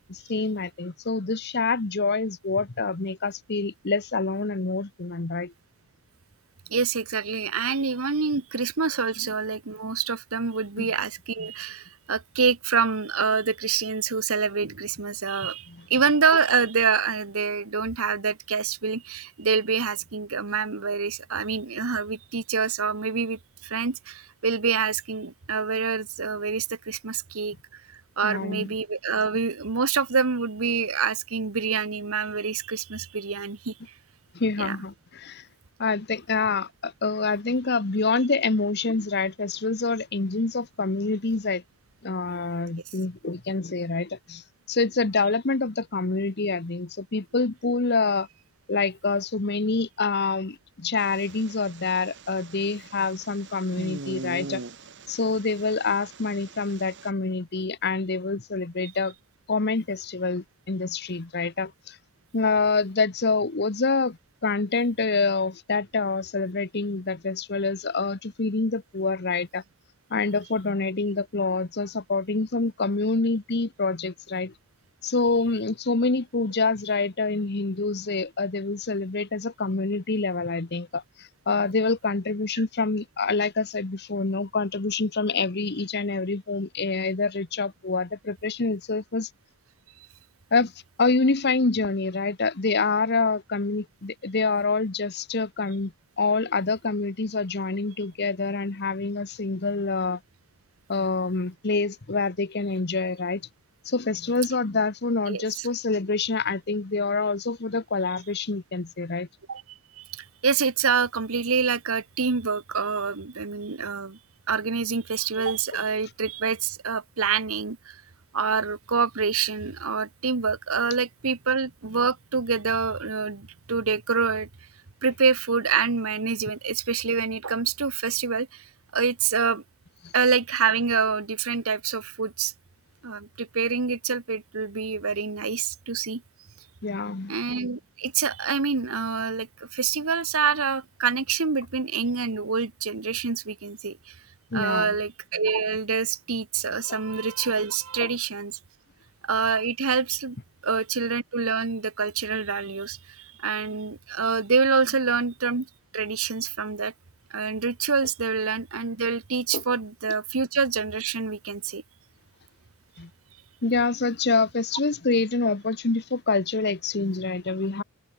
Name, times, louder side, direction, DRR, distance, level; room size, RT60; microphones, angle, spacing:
voice 1, 0.1-5.5 10.8-10.9 15.7-15.8 28.2-28.7 34.3-35.4 35.8-41.6 42.0-44.4 44.7-48.3 48.7-54.6 55.1-59.1 59.5-62.0 62.3-69.6 70.1-74.5 75.0-89.3 90.5-90.7 91.0-100.2 100.9-103.5 103.8-109.3 130.0-130.1 136.8-137.3 144.5-144.9 146.9-147.0 148.0-148.1 159.5-159.6 163.0-163.1 163.6-167.8, left 4 dB, 45° left, 1.0 m, -26 dB
voice 2, 6.7-27.5 28.2-33.7 34.6-34.8 105.3-105.7 109.5-109.6 110.0-114.2 114.5-118.0 118.3-124.5 125.0-128.6 128.9-129.6 130.1-132.5 133.0-136.2 137.3-144.1 144.5-148.5 149.2-150.4 150.6-155.7 155.9-156.9 157.3-161.8, right 5 dB, 70° right, 1.1 m, -26 dB
sound 1, 51.0-57.1, right 2 dB, 50° right, 1.7 m, -41 dB
open air
head